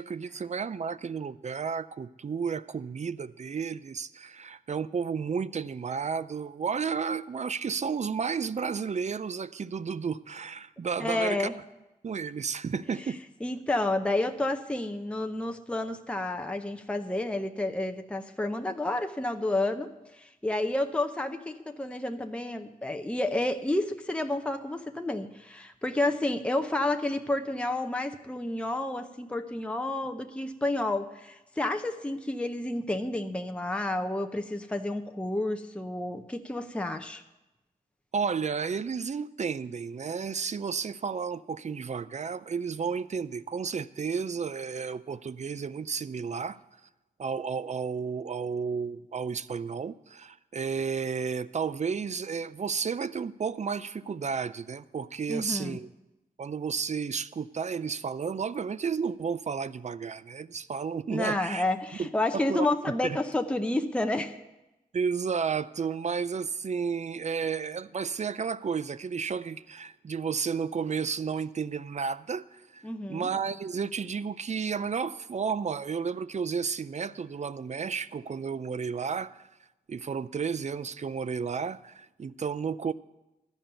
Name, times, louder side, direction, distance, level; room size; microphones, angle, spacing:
voice 1, 0.0-11.5 12.0-13.2 38.1-46.6 47.2-55.9 56.4-61.6 62.0-63.2 64.9-72.8 73.1-79.5 79.9-82.9, right 6 dB, 50° right, 0.4 m, -32 dB
voice 2, 11.0-11.5 13.4-37.2 55.3-55.8 61.1-64.4 72.8-73.3, left 2 dB, 5° left, 0.6 m, -30 dB
13.0 x 5.3 x 8.8 m
wide cardioid pair, 70°, 16 cm